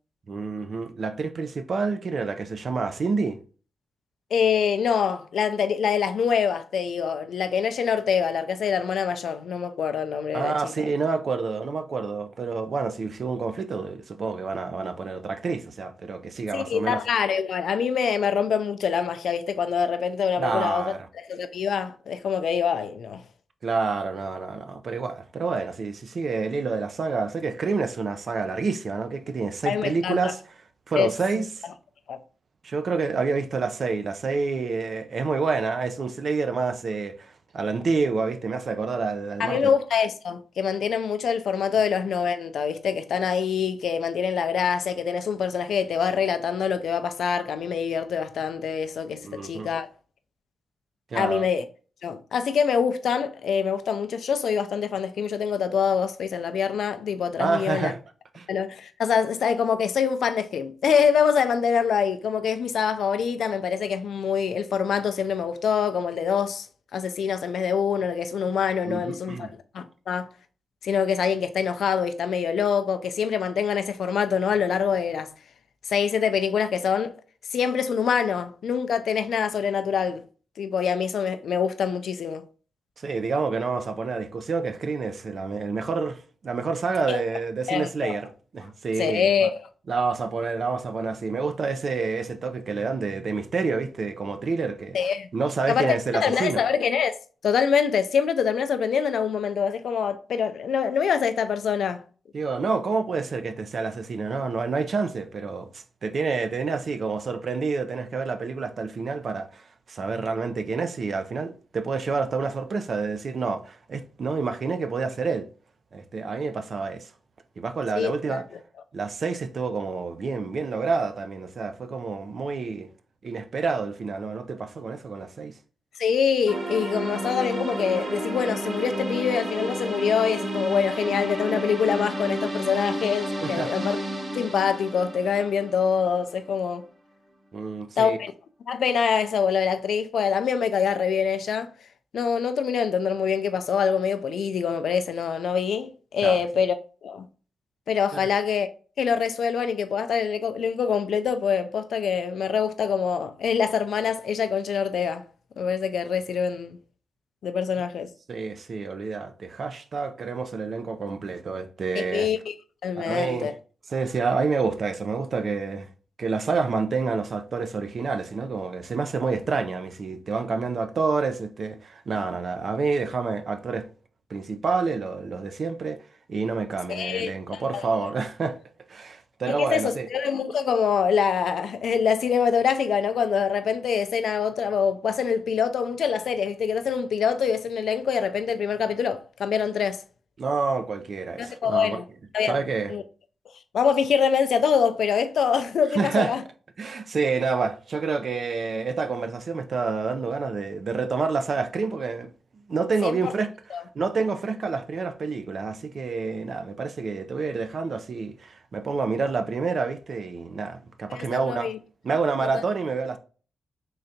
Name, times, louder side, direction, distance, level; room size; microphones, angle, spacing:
voice 1, 0.3-3.4 10.3-17.0 20.4-21.0 23.6-30.4 30.9-31.5 32.6-39.6 41.7-41.8 49.2-49.7 51.1-51.5 57.4-58.0 58.4-58.5 68.9-69.5 83.0-89.5 89.9-95.0 95.3-96.6 102.3-115.5 115.9-117.1 117.6-118.4 118.9-122.9 123.2-125.6 133.4-133.7 137.5-138.2 146.2-146.4 148.1-148.3 158.3-162.3 163.0-163.5 163.9-165.9 166.2-173.9 174.3-176.0 176.3-178.6 178.9-180.1 190.4-192.0 192.5-192.9 195.9-196.3 196.8-202.3 202.7-203.5 203.9-211.7 212.0-213.2, right 4 dB, 60° right, 0.4 m, -28 dB
voice 2, 4.3-10.7 16.5-20.8 21.3-23.2 29.7-30.3 31.0-31.1 31.4-31.5 32.1-32.2 39.4-49.9 51.1-51.6 52.0-57.9 58.5-66.7 66.9-70.3 70.8-75.3 75.9-77.2 77.5-80.2 80.6-82.4 87.1-87.2 87.7-88.2 89.0-89.6 94.9-95.3 95.7-97.1 97.4-102.0 118.0-118.4 126.0-134.0 134.3-136.8 138.0-138.3 138.7-141.7 142.1-146.8 147.0-147.3 147.9-148.7 149.0-155.2 155.6-156.8 157.4-158.1 162.0-162.5 162.8-163.5 176.9-177.8 179.5-190.0 191.4-192.0 192.3-192.6 192.9-193.0 193.7-196.4 203.0-203.3 203.7-203.8 211.1-211.8 212.5-212.6, left 7 dB, 80° left, 0.3 m, -25 dB
sound 1, 126.5-136.4, right 1 dB, 40° right, 1.2 m, -31 dB
3.8 x 3.3 x 2.7 m
cardioid pair, 85°, 0 cm